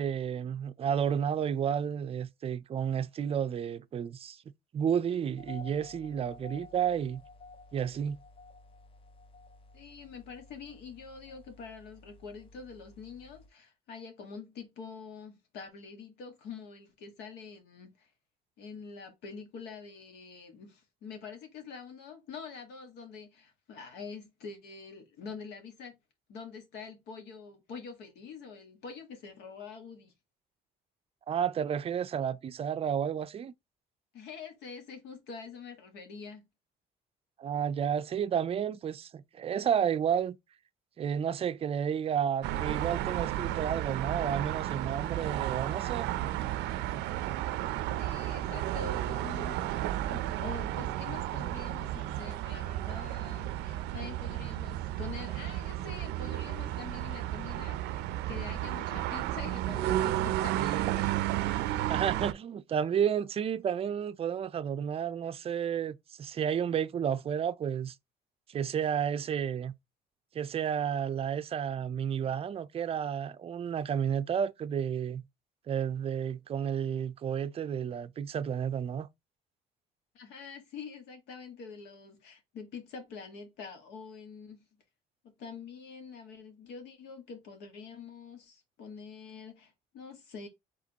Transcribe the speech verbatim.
eh, adornado igual, este, con estilo de, pues, Woody y Jessie, la vaquerita y, y así. Sí, me parece bien. Y yo digo que para los recuerditos de los niños haya como un tipo tablerito como el que sale en, en la película de, me parece que es la uno, no, la dos, donde ah, este, el- donde le avisa dónde está el pollo, pollo feliz o el pollo que se robó a Woody. Ah, ¿te refieres a la pizarra o algo así? Ese, ese, justo a eso me refería. Ah, ya, sí, también, pues, esa igual, eh, no sé, que le diga, que igual tenga escrito algo, ¿no? O al menos su nombre, o no sé. Sí, exacto. O pues, ¿qué más podríamos hacer? La verdad, también podríamos poner, ah, ya sé, podríamos también en la comida que haya mucha pizza y los adornitos también. También, sí, también podemos adornar, no sé, si hay un vehículo afuera, pues, que sea ese, que sea la, esa minivan o que era una camioneta de, de, de- con el cohete de la Pizza Planeta, ¿no? Ajá, sí, exactamente, de los de Pizza Planeta o en o también, a ver, yo digo que podríamos poner, no sé.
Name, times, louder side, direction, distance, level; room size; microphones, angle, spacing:
voice 1, 0.0-4.4 4.7-7.2 7.7-8.2 31.3-33.5 37.4-40.4 41.0-46.1 61.9-67.9 68.5-69.7 70.3-75.3 75.7-79.1, right 8 dB, 35° right, 0.4 m, -31 dB
sound 1, 5.4-13.5, left 3 dB, 30° left, 0.7 m, -53 dB
voice 2, 9.7-18.1 18.6-26.0 26.3-30.1 34.1-36.5 48.0-61.2 80.1-84.6 85.2-90.5, left 5 dB, 85° left, 1.6 m, -46 dB
sound 2, 42.4-62.3, right 14 dB, 85° right, 0.5 m, -33 dB
5.0 x 3.6 x 2.8 m
cardioid pair, 110°, 17 cm